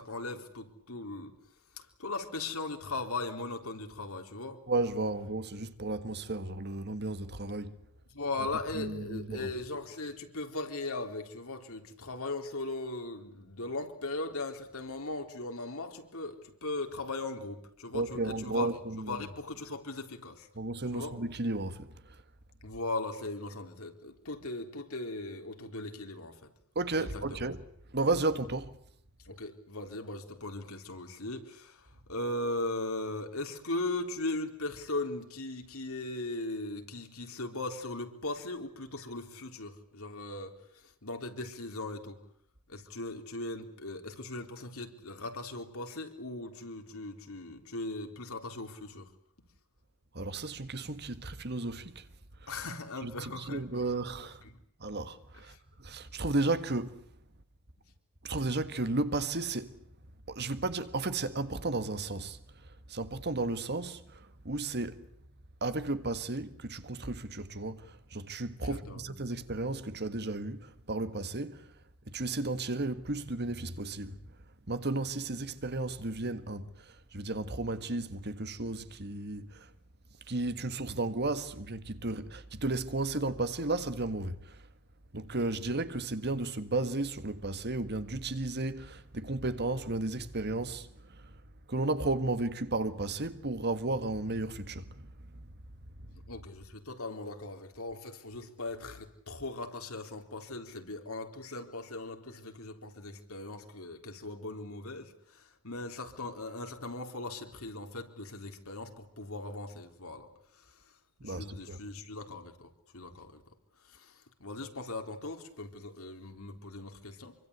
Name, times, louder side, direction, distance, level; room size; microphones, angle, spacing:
voice 1, 0.0-1.3 1.8-4.6 8.1-18.7 19.1-20.5 20.9-21.2 22.6-26.5 27.0-27.4 29.2-42.2 42.7-49.1 52.5-53.7 54.4-54.5 55.5-55.6 68.6-69.0 96.3-110.3 110.6-110.8 111.2-113.4 113.8-117.3, left 2 dB, 70° left, 3.8 m, -39 dB
voice 2, 4.7-7.8 8.7-9.5 17.9-19.3 20.6-21.9 26.8-27.6 27.9-28.7 50.1-52.0 53.0-54.4 54.8-55.5 55.8-57.0 58.2-59.8 60.3-62.4 62.9-65.1 65.6-71.7 72.1-74.2 74.7-79.7 80.3-84.6 85.1-91.3 91.7-95.1 111.2-111.8, right 2 dB, 50° right, 1.7 m, -34 dB
26.5 x 24.5 x 8.3 m
head